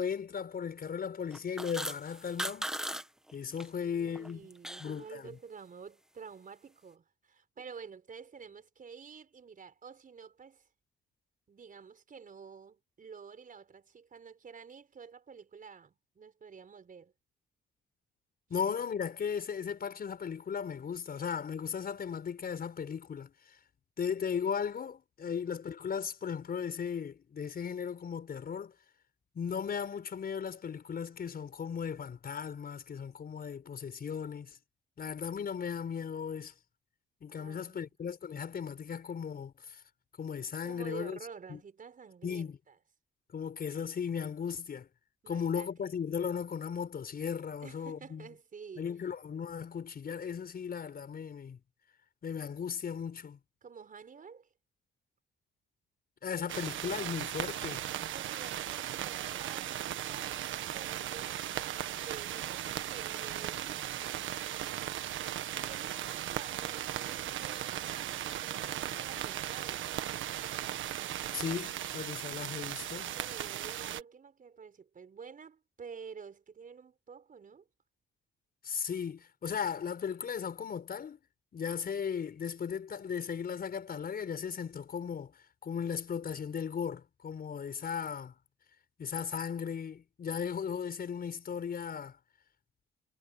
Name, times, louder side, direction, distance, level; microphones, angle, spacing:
voice 1, 0.0-2.7 3.3-4.4 4.8-5.4 18.5-23.6 24.0-28.7 29.3-34.6 35.0-36.5 37.2-39.8 40.2-41.2 41.5-41.6 42.2-42.6 43.3-44.9 45.3-48.3 48.8-51.6 52.2-53.4 56.2-57.9 71.3-73.1 78.6-81.2 81.5-88.3 89.0-92.2, left 7 dB, 50° left, 5.5 m, -36 dB
sound 1, 1.3-3.7 4.1-5.0, equal, 5° right, 1.4 m, -38 dB
voice 2, 3.6-10.7 11.5-17.1 37.4-37.8 40.6-42.5 45.2-45.9 47.6-48.9 53.6-54.5 58.1-60.4 60.7-64.2 65.5-70.0 73.1-77.6, right 6 dB, 45° right, 5.1 m, -50 dB
sound 2, 56.5-74.0, right 12 dB, 75° right, 1.5 m, -37 dB
cardioid pair, 90°, 20 cm